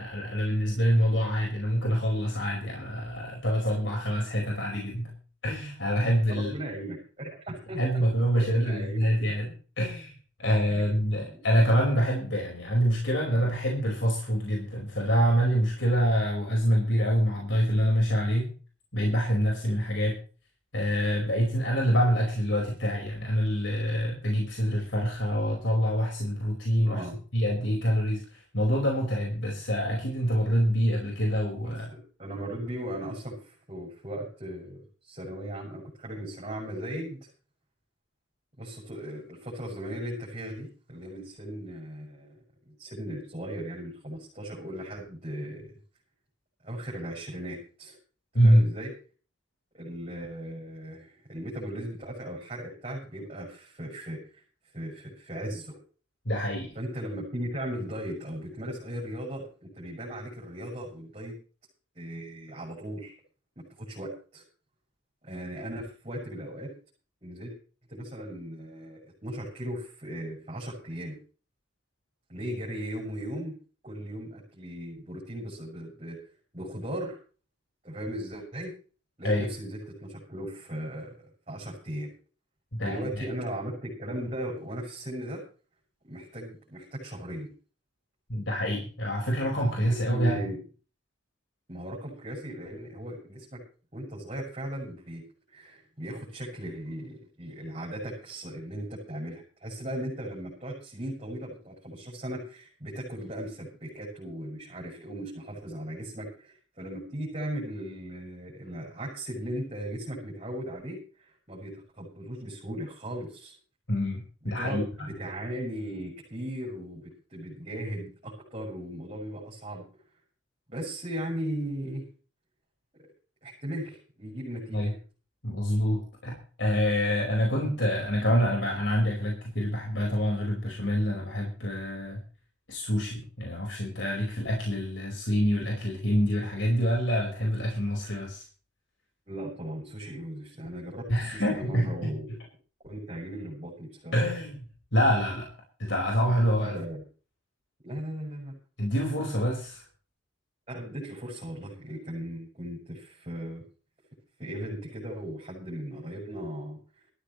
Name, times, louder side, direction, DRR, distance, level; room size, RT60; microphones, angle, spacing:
voice 1, 0.0-5.1 5.4-6.5 7.8-10.1 10.4-18.5 18.9-20.2 20.7-27.1 27.3-31.9 48.3-48.7 56.3-56.7 79.2-79.5 82.7-83.2 88.3-90.4 113.9-114.8 124.7-124.9 125.4-132.2 132.7-138.4 141.1-142.1 144.1-144.7 144.9-145.5 145.8-146.8 148.8-149.8, equal, 70° left, -1 dB, 5.1 m, -26 dB
voice 2, 6.3-8.0 8.3-9.1 10.7-10.8 26.8-27.2 31.9-37.2 38.6-42.4 42.6-45.7 46.6-48.0 48.4-48.9 49.7-54.4 54.7-55.7 56.8-61.3 61.9-63.2 63.8-64.4 65.2-66.7 67.2-67.5 67.9-71.2 72.3-73.6 73.8-76.2 76.5-77.2 77.8-78.7 79.2-81.1 81.5-82.1 82.8-85.4 86.0-87.5 89.4-89.5 90.1-90.6 91.7-93.6 93.9-95.2 95.5-113.5 114.4-119.8 120.7-122.0 123.4-124.8 139.3-142.4 142.8-144.2 146.6-147.0 147.8-148.5 150.7-153.6 154.4-156.8, right 1 dB, 30° right, -4 dB, 7.6 m, -37 dB
20.0 x 15.0 x 3.2 m, 0.38 s
head